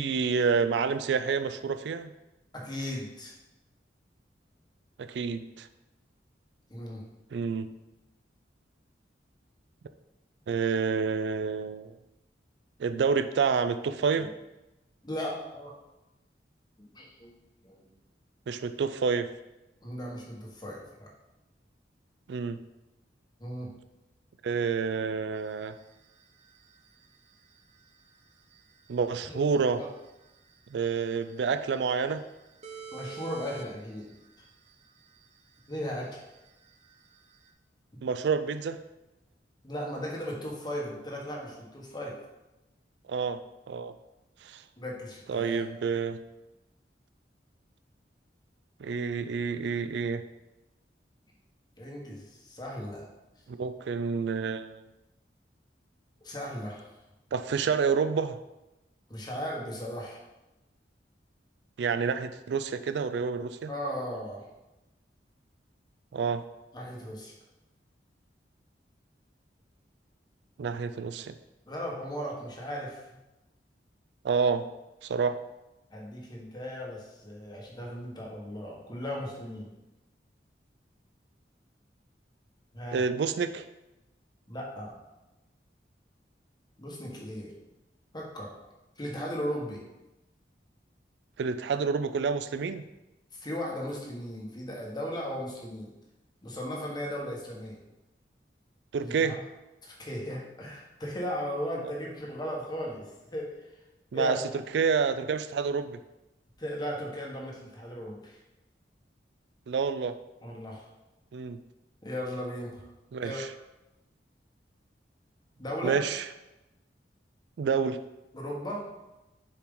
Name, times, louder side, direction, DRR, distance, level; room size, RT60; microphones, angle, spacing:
voice 1, 0.0-2.1 5.0-5.7 7.3-7.7 10.5-11.9 12.8-14.3 18.5-19.3 22.3-22.6 24.4-25.7 28.9-29.8 30.7-32.2 38.0-38.8 43.1-43.4 43.7-43.9 44.4-44.6 45.3-46.2 48.8-50.2 53.5-54.8 57.3-58.4 61.8-63.7 66.1-66.4 70.6-71.3 74.2-74.6 75.0-75.4 82.9-83.6 91.4-92.8 98.9-99.4 101.8-101.9 104.1-104.4 104.7-106.0 109.7-110.1 111.3-111.6 113.1-113.5 115.8-116.3 117.6-118.0, right 5 dB, 70° right, 10 dB, 0.4 m, -28 dB
voice 2, 2.5-3.3 6.7-7.0 14.2-14.3 15.0-15.7 16.8-17.3 17.6-17.8 19.8-21.1 23.4-23.7 29.3-29.4 29.8-29.9 32.9-34.1 35.7-36.2 37.9-38.0 39.6-42.1 44.8-45.6 51.8-53.1 56.2-57.0 59.1-60.2 63.7-64.5 66.7-67.3 71.7-73.2 75.9-79.7 82.7-83.0 84.5-85.0 86.8-87.5 88.1-88.5 89.0-89.8 93.3-95.9 96.4-97.8 99.0-99.4 99.8-103.5 104.1-104.4 106.6-108.4 110.4-110.9 112.0-112.9 113.2-113.4 115.6-116.0 118.3-118.9, equal, 25° left, -2 dB, 1.4 m, -37 dB
sound 1, 25.4-37.5, right 6 dB, 40° right, 0.7 m, -50 dB
7.0 x 4.7 x 3.8 m, 0.99 s
head